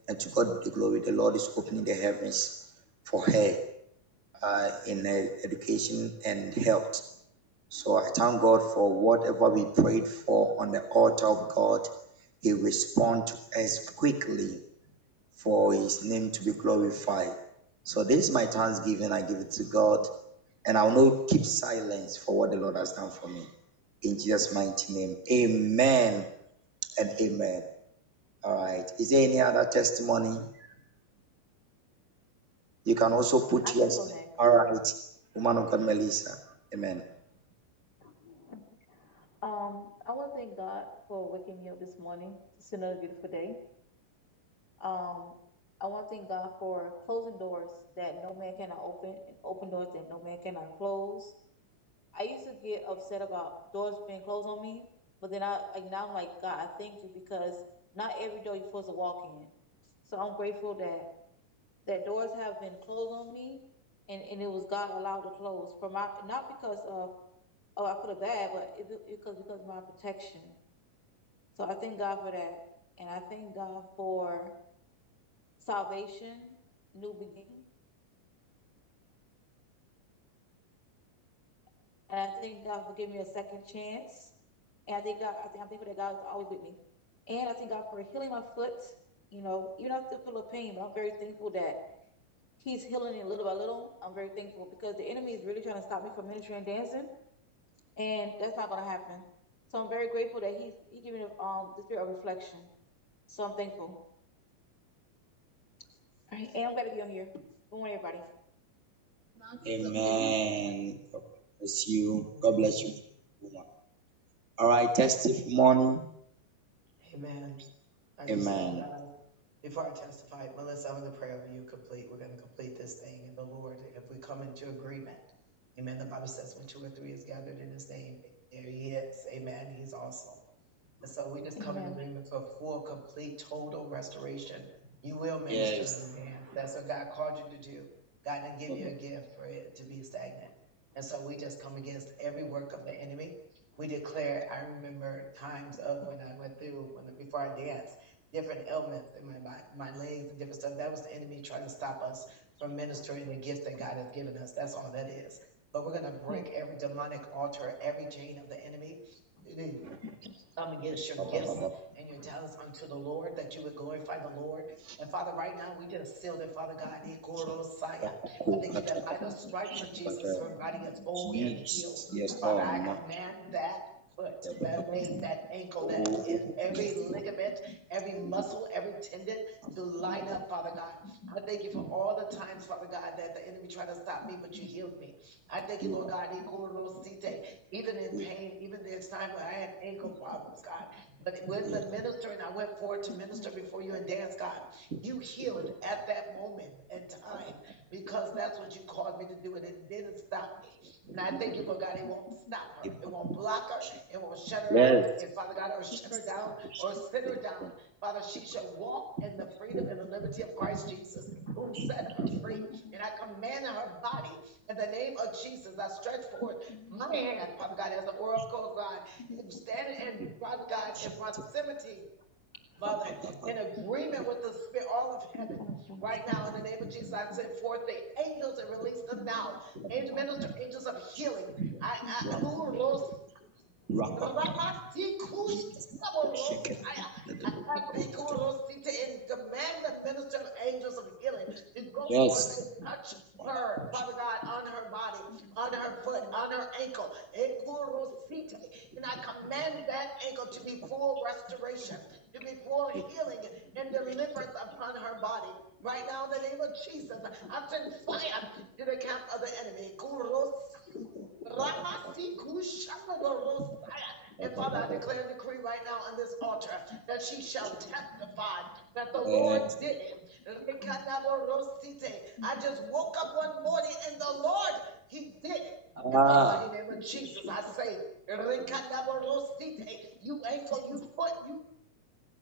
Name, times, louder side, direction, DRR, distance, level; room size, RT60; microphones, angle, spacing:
voice 1, 0.1-2.5 3.1-3.6 4.3-7.0 7.7-11.8 12.4-14.6 15.4-17.4 17.9-20.1 20.6-23.5 24.0-26.3 26.9-27.6 28.4-30.7 32.9-34.0 34.4-34.9 35.3-36.4 36.7-37.0 109.4-111.2 111.6-112.9 113.4-113.6 114.6-116.1 118.3-118.8 135.5-135.9 136.4-136.6 138.7-138.8 161.2-161.7 164.9-165.0 168.4-168.8 169.7-170.4 171.2-173.0 174.4-174.7 175.1-175.2 175.8-176.4 176.7-177.2 181.7-181.8 185.8-186.0 188.1-188.3 191.7-191.8 194.9-195.0 197.3-197.4 201.1-201.4 202.8-202.9 203.2-203.4 204.5-205.1 206.7-206.8 209.7-209.9 210.2-210.3 211.3-211.9 212.2-212.4 220.2-220.3 221.0-221.1 223.2-223.5 225.5-225.6 229.8-229.9 230.4-230.5 231.6-231.7 232.2-232.8 233.9-234.3 235.5-235.6 236.4-236.7 237.3-237.6 237.9-238.0 242.1-242.5 243.8-243.9 264.4-265.0 269.2-269.6 276.0-276.6, right 4 dB, 25° right, 5 dB, 1.9 m, -28 dB
voice 2, 33.6-34.3 36.7-36.9 38.0-38.6 38.9-43.6 44.8-45.3 45.8-51.3 52.1-54.8 55.2-57.5 57.9-59.5 60.1-61.0 61.9-63.6 64.1-67.1 67.8-70.5 71.6-72.6 73.0-74.5 75.7-76.6 76.9-77.6 82.1-84.3 84.9-86.8 87.3-88.9 89.3-91.7 92.6-97.1 98.0-99.2 99.7-102.7 103.3-104.0 106.3-107.3 107.7-108.2 131.0-131.1 131.6-132.0 138.8-138.9 156.3-156.5 159.4-159.5 160.0-160.4 162.2-162.3 169.2-169.8 170.4-170.9 171.3-171.5 171.7-171.8 172.1-172.7 173.3-173.6 174.7-174.8 175.1-175.3 175.9-176.0 176.7-177.1 177.5-177.7 180.0-180.2 181.0-181.6 182.3-182.7 184.2-184.7 186.4-186.5 186.9-187.3 190.0-190.4 193.3-193.5 202.0-202.5 212.5-213.0 216.3-217.2 219.2-219.4 220.0-220.1 225.4-227.5 229.1-230.3 232.0-232.6 235.2-235.3 235.7-235.8 237.0-237.1 242.1-242.2 243.1-243.2 244.4-244.5 245.3-245.8 246.2-246.3 250.2-250.3 251.8-252.0 253.9-254.0 257.2-257.5 258.1-258.6 260.9-261.5 267.8-268.4 270.8-271.1 272.4-272.8 276.9-277.6 280.9-281.1, left 1 dB, 30° left, 3 dB, 3.5 m, -39 dB
voice 3, 112.3-113.0 117.0-117.6 118.2-119.1 119.6-125.2 125.8-128.2 128.5-130.4 131.0-134.7 135.0-137.9 138.2-140.5 141.0-143.3 143.8-155.4 155.7-159.2 159.4-159.8 160.6-161.5 162.0-164.6 165.0-172.0 172.4-173.8 174.2-202.2 202.5-211.2 211.6-212.6 212.9-216.5 216.9-222.0 222.8-223.1 223.5-225.5 226.0-231.5 231.8-233.0 234.2-235.6 236.0-236.6 236.8-237.2 237.7-243.1 243.4-252.0 252.3-255.5 255.8-258.4 258.8-260.9 261.4-268.6 268.9-275.7 276.1-281.6, right 4 dB, 70° right, 5 dB, 6.7 m, -37 dB
27.5 x 18.5 x 8.7 m, 0.73 s
omnidirectional pair, 3.7 m